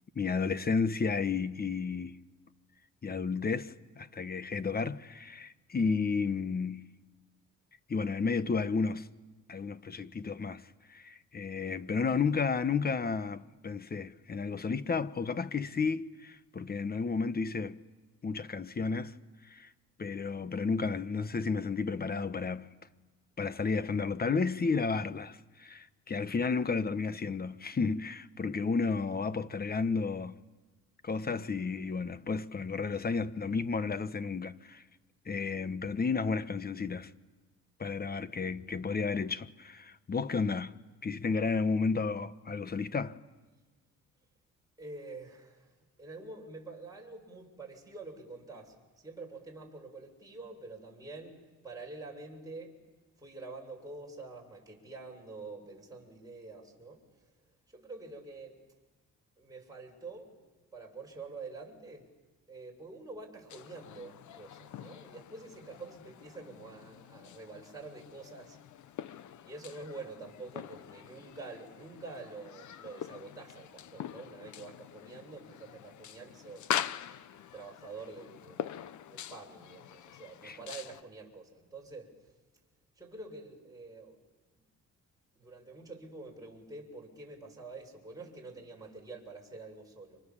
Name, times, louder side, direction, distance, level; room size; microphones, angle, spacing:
voice 1, 0.1-2.2 3.0-6.8 7.9-9.1 9.5-10.6 10.9-17.8 18.2-19.1 19.4-19.7 20.0-22.7 23.4-30.3 31.0-34.8 35.3-37.1 37.8-40.7 41.0-43.2 80.4-80.6, left 4 dB, 30° left, 1.1 m, -32 dB
voice 2, 44.8-45.7 46.0-52.8 53.2-57.0 57.7-58.6 59.4-60.4 60.7-62.1 62.5-68.6 69.4-76.7 77.4-82.3 83.0-84.2 85.4-90.2, right 3 dB, 10° right, 7.1 m, -47 dB
sound 1, 63.5-81.0, left 11 dB, 70° left, 1.0 m, -43 dB
30.0 x 26.0 x 7.3 m
cardioid pair, 90°, 30 cm